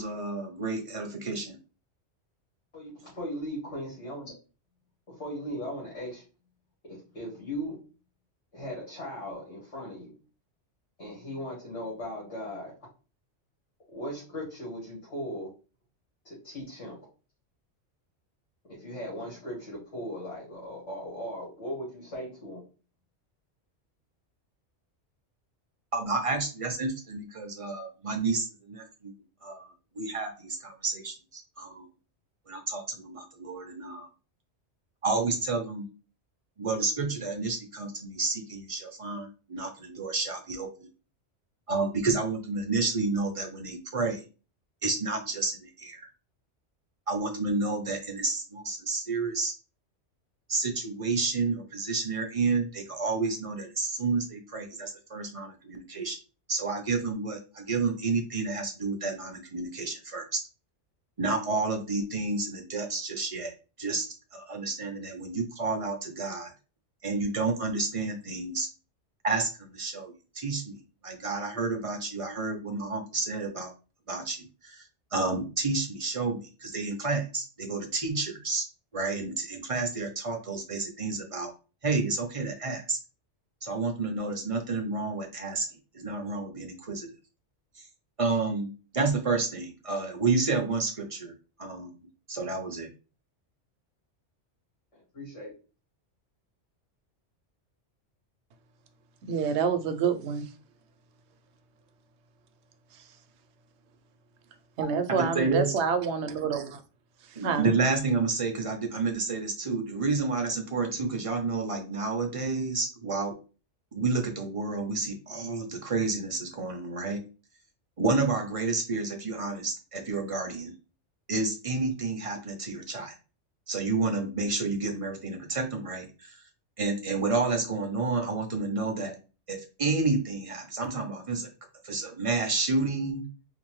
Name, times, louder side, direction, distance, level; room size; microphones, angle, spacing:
voice 1, 0.0-1.6 25.9-29.1 29.4-29.7 30.0-31.9 32.5-34.1 35.0-35.9 36.6-40.9 41.7-44.2 44.8-46.1 47.1-49.5 50.5-56.2 56.5-60.4 61.2-63.5 63.8-64.1 64.3-66.5 67.0-68.7 69.2-70.8 71.0-73.7 74.1-74.8 75.1-78.6 78.9-81.5 81.8-83.0 83.6-85.7 85.9-87.1 87.8-87.9 88.2-91.3 91.6-91.9 92.3-92.9 105.3-105.7 107.4-113.4 113.9-117.2 118.0-120.7 121.3-123.1 123.7-126.4 126.8-129.1 129.5-131.5 131.8-133.3, right 3 dB, 40° right, 0.5 m, -30 dB
voice 2, 2.7-4.3 5.1-6.2 6.9-7.8 8.5-10.1 11.0-12.7 13.9-15.5 16.2-17.0 18.8-22.6 94.9-95.5, equal, 65° left, 2.2 m, -38 dB
voice 3, 99.3-100.5 102.9-103.1 104.8-106.8 107.2-107.8, right 6 dB, 70° right, 0.9 m, -28 dB
4.0 x 2.6 x 3.0 m
omnidirectional pair, 1.2 m